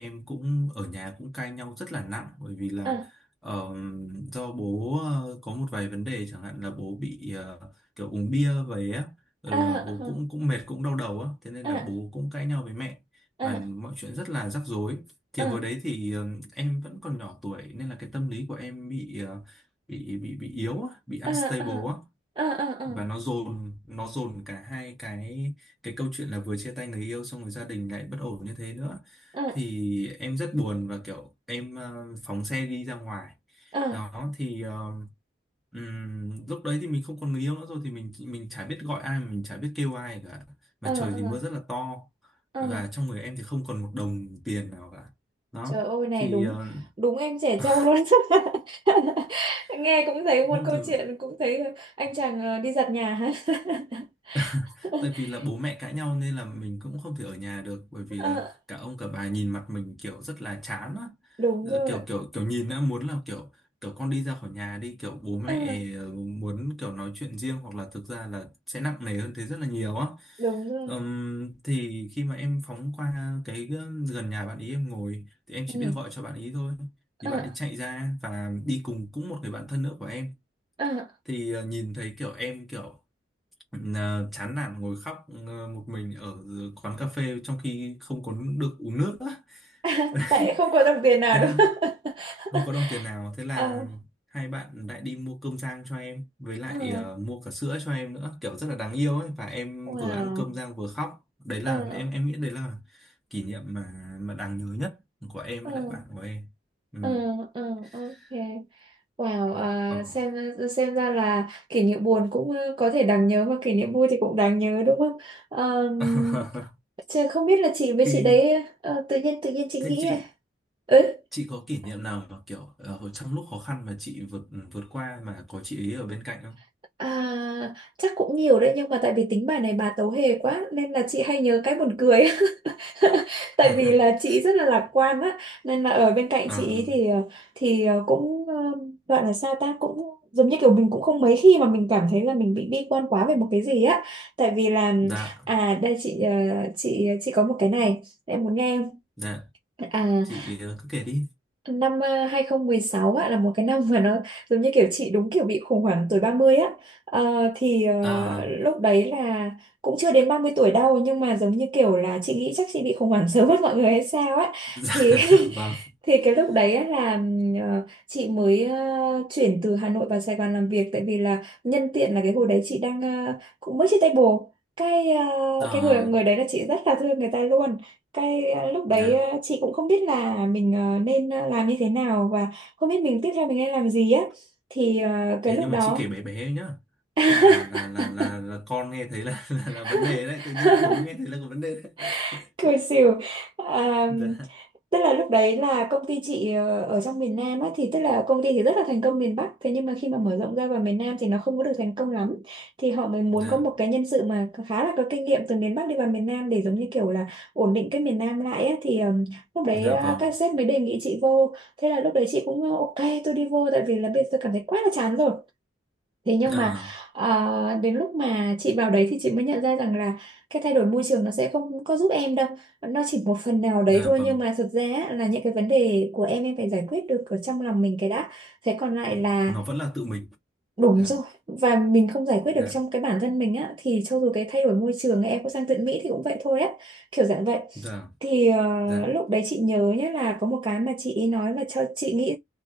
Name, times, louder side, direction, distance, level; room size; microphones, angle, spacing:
voice 1, 0.0-3.1 3.4-9.1 9.4-13.0 13.4-15.1 15.3-19.6 19.9-22.1 22.8-35.1 35.7-40.4 40.8-42.1 42.6-45.1 45.5-45.8 46.2-46.9 47.6-47.9 50.5-51.0 54.3-61.2 61.6-63.5 63.8-70.4 70.9-76.9 77.2-80.3 81.3-83.0 83.7-89.8 90.1-90.5 91.3-91.7 92.5-94.0 94.3-106.5 106.9-107.2 107.8-108.4 109.5-110.2 116.0-116.7 118.0-118.4 119.8-120.3 121.3-126.6 133.6-134.0 134.3-134.4 136.5-137.0 145.0-145.5 149.2-149.5 150.2-151.3 158.0-158.5 164.8-165.8 175.6-176.1 178.9-179.2 185.5-186.8 187.3-192.7 194.1-194.5 203.3-203.6 209.7-210.3 216.5-216.9 223.9-224.4 229.1-230.4 231.0-231.1 232.6-232.8 237.8-238.1 238.9-239.1, equal, ahead, 0.9 m, -33 dB
voice 2, 9.5-10.2 11.6-11.9 13.4-13.6 15.4-15.6 21.2-21.8 22.4-23.0 29.3-29.6 33.7-34.0 40.8-41.4 42.5-42.8 45.7-46.5 47.0-54.5 54.9-55.1 58.2-58.5 61.4-62.0 65.5-65.8 70.4-70.9 75.7-75.9 77.2-77.5 80.8-81.1 89.8-93.0 93.6-93.9 96.7-97.1 99.9-100.4 101.7-102.0 105.7-106.0 107.0-108.7 109.2-116.4 117.1-120.2 120.9-121.2 127.0-149.0 149.8-150.5 151.7-174.5 174.8-184.4 184.7-186.0 187.2-188.3 189.7-191.1 192.0-194.6 194.9-215.4 216.3-229.6 230.8-237.8 238.2-242.4, right 2 dB, 25° right, 0.4 m, -23 dB
3.1 x 2.4 x 2.5 m
head